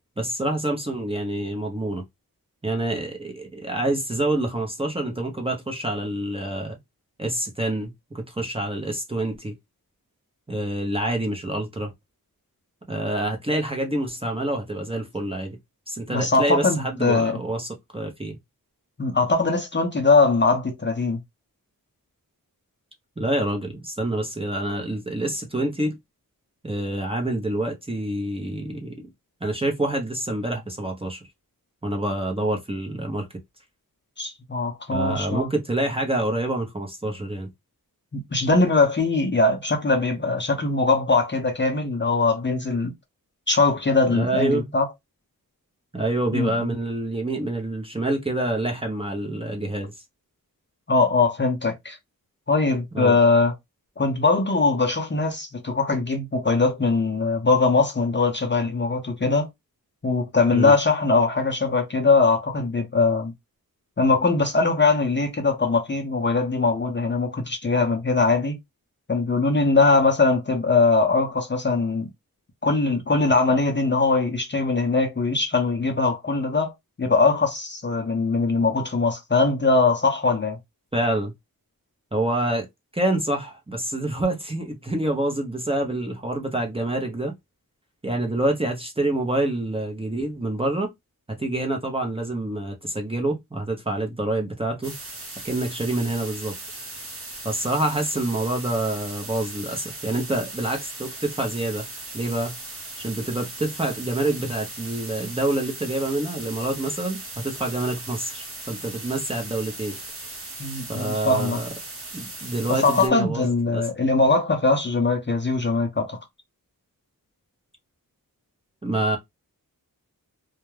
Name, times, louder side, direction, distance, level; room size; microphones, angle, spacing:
voice 1, 0.2-2.0 2.6-6.8 7.2-9.5 10.5-11.9 12.9-15.6 15.9-18.4 23.2-26.0 26.6-29.0 29.4-31.2 31.8-33.3 34.9-37.5 44.1-44.7 45.9-49.9 52.9-53.2 60.5-60.8 80.9-81.3 82.1-82.7 82.9-87.3 88.0-90.9 91.4-94.9 95.4-96.5 97.4-101.8 102.1-102.5 103.0-110.0 110.9-111.7 112.1-113.9 118.8-119.2, right 1 dB, 15° right, 0.6 m, -27 dB
voice 2, 16.1-17.4 19.0-21.2 34.2-35.5 38.3-42.9 43.5-44.9 46.3-46.5 50.9-52.0 52.5-53.5 54.0-59.5 60.0-63.3 64.0-68.6 69.1-72.1 72.6-76.7 77.0-80.6 110.6-111.6 112.7-116.2, left 3 dB, 30° left, 0.6 m, -21 dB
sound 1, 94.8-113.1, right 2 dB, 35° right, 1.1 m, -38 dB
2.3 x 2.1 x 3.1 m
wide cardioid pair, 100°, 36 cm